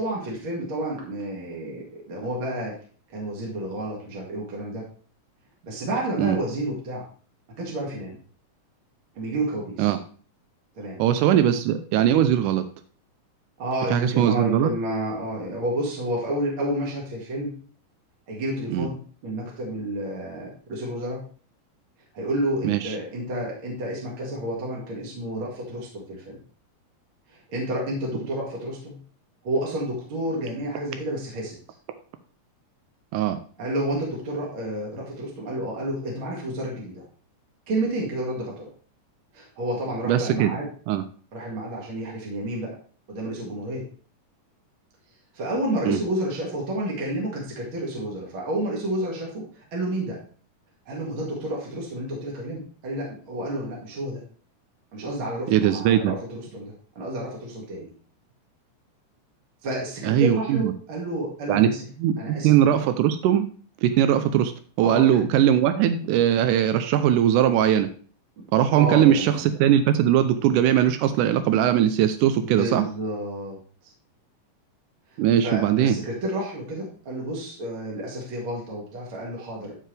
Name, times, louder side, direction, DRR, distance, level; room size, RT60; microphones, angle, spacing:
voice 1, 0.0-2.8 3.1-4.8 5.6-7.0 7.6-8.2 9.2-9.9 10.8-11.0 13.6-17.5 18.3-21.2 22.1-26.4 27.3-29.0 29.4-31.6 33.6-37.0 37.7-38.7 39.3-40.7 41.3-42.7 43.1-43.8 45.3-50.2 50.9-54.2 54.9-57.9 59.6-61.9 62.2-62.8 64.8-65.3 68.7-69.4 72.4-73.6 75.1-79.7, right 1 dB, 45° right, -3 dB, 2.8 m, -30 dB
voice 2, 11.0-12.6 13.9-14.7 18.7-18.9 22.6-23.0 33.1-33.4 40.1-40.5 40.9-41.0 45.9-46.0 55.5-56.1 60.0-60.7 61.5-61.7 62.0-63.5 63.8-64.5 64.8-67.9 68.5-72.9 75.2-76.0, right 10 dB, 90° right, 9 dB, 2.1 m, -20 dB
13.5 x 4.6 x 3.3 m, 0.42 s
omnidirectional pair, 3.6 m